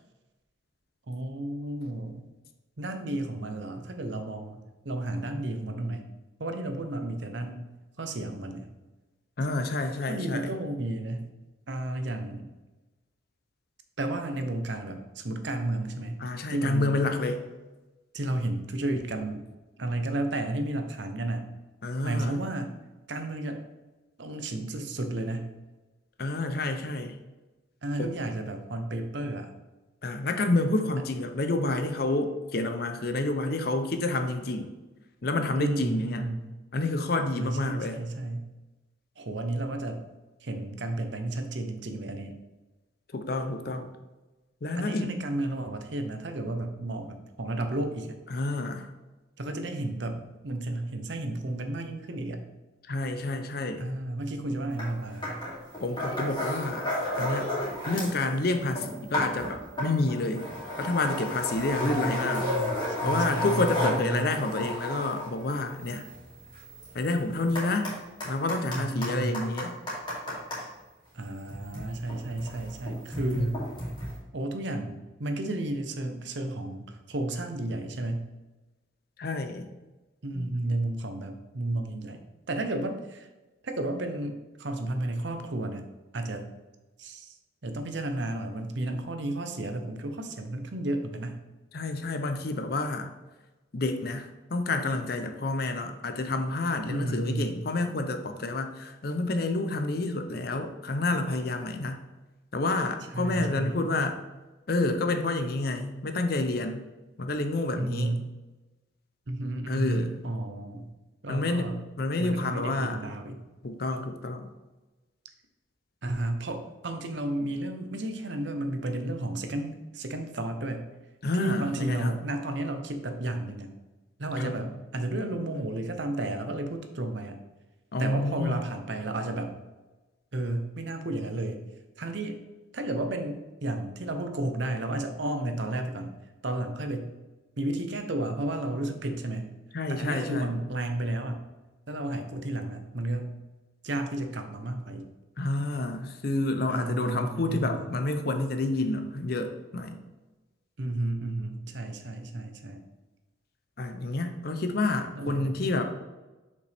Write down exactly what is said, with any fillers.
อ๋อด้านดีของมันเหรอถ้าเกิดเรามองเราหาด้านดีของมันตรงไหนเพราะว่าที่เราพูดมามีแต่ด้านข้อเสียของมันเนี่ยอ่าใช่ใช่ด้านดีใช่มันก็คงมีนะอ่าอย่างแปลว่าในวงการแบบสมมติการเมืองใช่ไหมอ่าใช่ที่มันการเมืองเป็นหลักเลยที่เราเห็นทุจริตกันอะไรก็แล้วแต่ที่มีหลักฐานกันอ่ะอ่หมายความาว่าการเมืองจะต้องฉินสุดๆเลยนะอ่าใช่ใช่อ่าผมทุกอย่างจะแบบ on paper อ่ะอ่านักการเมืองพูดความจริงแบบนโยบายที่เขาเขียนออกมาคือนโยบายที่เขาคิดจะทำจริงๆแล้วมันทำได้จริงอย่างเงี้ยอืมอันนี้คือข้อดีเออใช่มากๆเลยใช่ใช่โหอันนี้เราก็จะเห็นการเปลี่ยนแปลงที่ชัดเจนจริงๆเลยอันนี้ ถูกต้องถูกต้องแล้วแล้วอีกอันนี้คือในการเมืองระหว่างประเทศนะถ้าเกิดว่าแบบมองแบบของระดับโลกอีกอะอ่าเราก็จะได้เห็นแบบเหมันจะเห็นไส้เห็นพุงกันมากยิ่งขึ้นอีกอ่ะใช่ใช่ใช่ อ่าเมื่อกี้คุณจะว่าไงบ้างอ่าผมผมจะบอกว่าอันเนี้ยเรื่องการเรียกภาษีก็อาจจะแบบไม่มีเลยรัฐบาลจะเก็บภาษีได้อย่างลื่นไหลมากเพราะว่าทุกคนจะเปิดเผยรายได้ของตัวเองแล้วก็บอกว่าเนี่ยรายได้ผมเท่านี้นะเราก็ต้องจ่ายภาษีอะไรอย่างนี้อ่าใช่ใช่ใช่ใช่คือโอ้ทุกอย่างมันก็จะดีในเชิงเชิงของโครงสร้างใหญ่ๆใช่ไหมใช่อืมในมุมของแบบมุมมองใหญ่ๆแต่ถ้าเกิดว่าถ้าเกิดว่าเป็นความสัมพันธ์ภายในครอบครัวเนี่ยอาจจะเดี๋ยวต้องพิจารณาหน่อยมันมีทั้งข้อดีข้อเสียแต่ผมคิดว่าข้อเสียมันค่อนข้างเยอะเหมือนกันนะใช่ใช่บางทีแบบว่าเด็กนะต้องการกำลังใจจากพ่อแม่เนาะอาจจะทำพลาดเรียนหนังอืมสือไม่เก่งพ่อแม่ควรจะปลอบใจว่าเออไม่เป็นไรลูกทำดีที่สุดแล้วครั้งหน้าเราพยายามใหม่นะแต่ว่าใช่พ่อแม่ดัใช่นพูดว่าเออก็เป็นเพราะอย่างนี้ไงไม่ตั้งใจเรียนมันก็เลยโง่แบบนี้ อือฮึอือฮึเออออ๋อก็มันไม่ก็มันไม่ได้คเหมือนวามแบบว่าทำให้เด็กติดดาวอีก ถูกต้องถูกต้องอ่าเพราะเอาจริงเรามีเรื่องไม่ใช่แค่นั้นด้วยมันมีประเด็นเรื่องของ second second thought ด้วยอ่าที่บางทีเรายังไงครับณตอนนี้เราคิดแบบอย่างหนึ่งอะเราอาจจะแบบครับอาจจะด้วยอารมณ์โมโหเลยก็ตามแต่เราก็เลยพูดตรงๆไปอะอ๋แต่ว่าพอเวลาอผ่านไปเราอาจจะแบบเออไม่น่าพูดอย่างนั้นเลยทั้งที่ถ้าเกิดว่าเป็นอย่างที่เราพูดโกหกได้เราอาจจะอ้อมในตอนแรกไปก่อนตอนหลังค่อยไปมีวิธีแก้ตัวเพราะว่าเรารู้สึกผิดใช่ไหมใช่แต่อันใช่ใช่เนี้ยคือมันแรงไปแล้วอะแล้วเราหายกูดทีหลังอะมันก็ยากที่จะกลับมามากไปอ่าคือเราอ่าอาจจะโดนคำพูดที่แบบมันไม่ควรที่จะได้ยินอะเยอะหน่อยอืมฮึอืมฮึใช่ใช่ใช่ใช่อ่าอย่างเงี้ยเราคิดว่าคนนั่นแหละที่แบบ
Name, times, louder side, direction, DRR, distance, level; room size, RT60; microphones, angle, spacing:
voice 1, 1.1-2.3 2.8-6.1 6.4-7.7 8.0-8.7 10.1-11.3 11.7-12.5 14.0-16.2 16.5-17.0 18.1-19.5 19.8-21.5 22.0-22.8 23.1-23.6 24.2-25.5 27.8-29.5 35.6-36.5 37.4-38.5 39.2-40.0 40.4-42.3 44.7-48.1 49.4-52.4 53.8-55.4 61.8-64.4 68.7-69.5 70.6-70.7 71.1-73.6 74.3-78.3 80.2-83.3 83.6-85.9 86.1-86.5 87.0-87.4 87.6-91.4 96.9-97.6 103.1-103.8 107.7-108.3 109.3-110.9 111.2-111.8 112.2-113.4 116.0-120.9 121.4-123.7 124.2-127.4 128.0-129.5 130.3-131.6 132.0-132.4 132.7-136.2 136.4-137.1 137.6-139.5 139.9-141.5 141.9-143.3 143.8-145.1 146.7-147.9 150.8-152.8 155.1-155.7, right 1 dB, 65° right, 6 dB, 0.8 m, -32 dB
voice 2, 9.4-10.5 16.2-17.4 21.8-22.4 26.2-27.2 28.0-28.1 30.0-34.7 35.2-36.3 36.7-38.0 43.1-43.9 44.6-45.1 48.3-48.9 52.9-53.9 55.8-56.9 57.2-57.6 57.8-60.4 60.8-62.5 63.0-66.1 66.9-67.9 68.3-69.8 73.3-73.5 79.2-79.7 80.3-80.5 91.7-93.1 93.7-102.0 102.5-104.2 104.7-106.8 107.2-108.1 109.7-110.1 111.3-113.0 113.6-114.5 121.2-122.2 124.4-124.6 127.9-128.5 139.7-140.5 145.4-150.0 153.8-155.9, left 2 dB, 50° left, 7 dB, 0.6 m, -29 dB
sound 1, 54.8-54.9 55.2-58.2 58.6-70.6 71.4-74.2, left 1 dB, 25° left, 2.3 m, -33 dB
6.7 x 5.2 x 3.4 m, 1.1 s
head